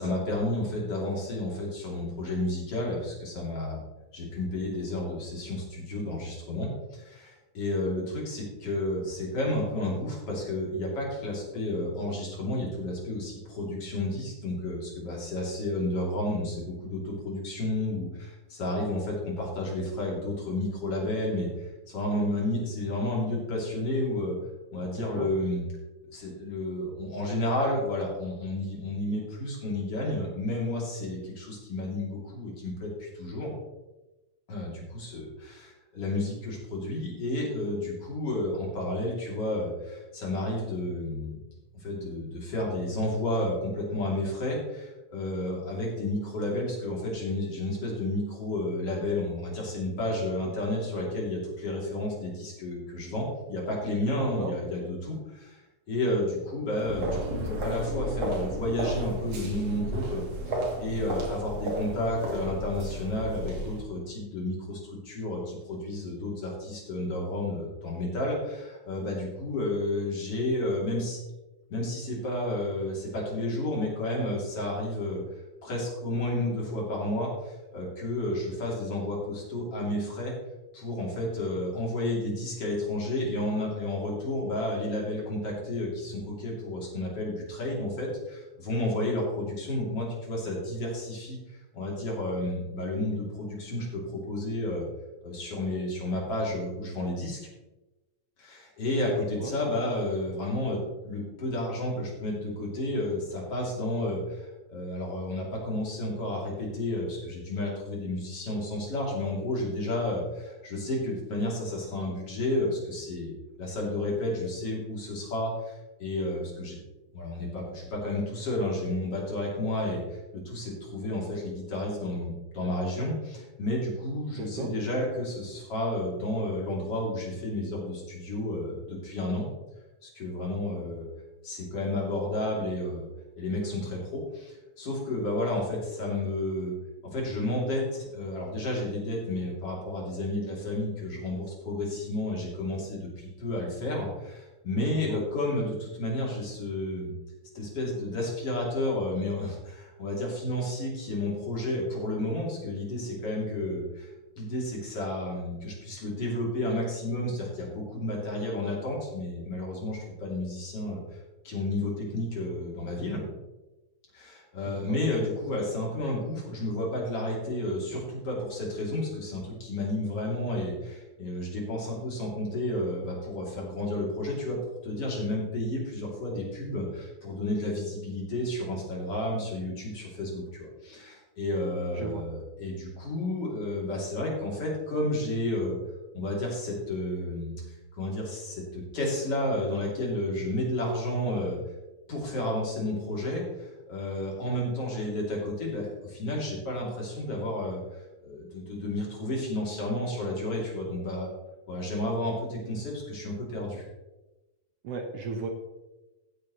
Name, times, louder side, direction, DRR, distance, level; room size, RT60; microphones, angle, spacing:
voice 1, 0.0-3.8 4.1-21.5 21.9-24.4 24.7-25.6 26.1-33.5 34.5-41.4 41.8-55.6 55.9-71.2 71.7-75.2 75.6-80.3 80.7-91.4 91.7-94.9 95.2-97.4 98.4-113.3 113.6-116.8 117.1-120.0 120.3-129.5 130.0-131.1 131.4-133.1 133.4-136.7 137.1-147.1 147.5-154.1 154.4-161.0 161.4-163.2 164.1-174.6 174.8-185.8 186.1-187.5 187.9-191.6 192.1-197.8 198.2-201.3 201.7-203.8, left 1 dB, 45° left, -3 dB, 3.7 m, -31 dB
voice 2, 24.9-25.3 54.4-54.5 99.1-99.5 124.3-124.7 144.8-145.2 164.7-165.0 182.0-182.2 204.8-205.5, right 5 dB, 75° right, 3 dB, 1.4 m, -35 dB
sound 1, 56.8-63.8, right 1 dB, 50° right, 2.6 m, -33 dB
15.0 x 8.5 x 3.1 m, 1.1 s
omnidirectional pair, 3.9 m